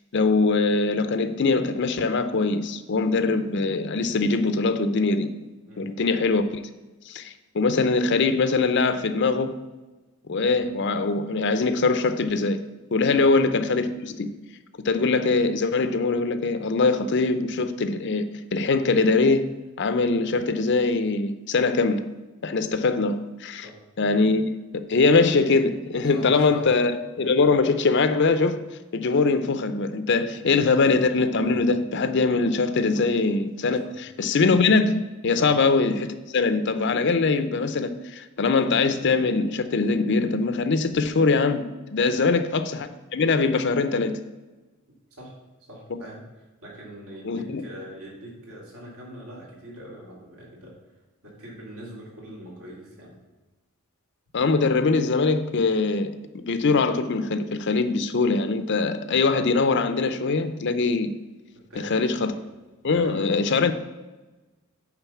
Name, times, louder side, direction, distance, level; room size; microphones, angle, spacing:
voice 1, 0.1-5.3 5.8-6.6 7.1-9.5 10.3-12.6 12.9-14.3 14.8-18.3 18.5-19.5 19.8-22.0 22.4-23.7 24.0-24.4 24.7-26.9 27.2-28.6 28.9-44.2 47.2-47.6 54.3-61.1 61.8-62.3 62.8-63.7, left 3 dB, 50° left, 0.5 m, -22 dB
voice 2, 26.0-26.7 30.3-30.9 33.8-33.9 35.4-35.5 42.0-42.3 45.2-45.3 45.7-50.7 51.2-53.2 61.7-62.4 62.8-63.2, equal, 75° right, 3.2 m, -43 dB
9.0 x 3.9 x 7.1 m
head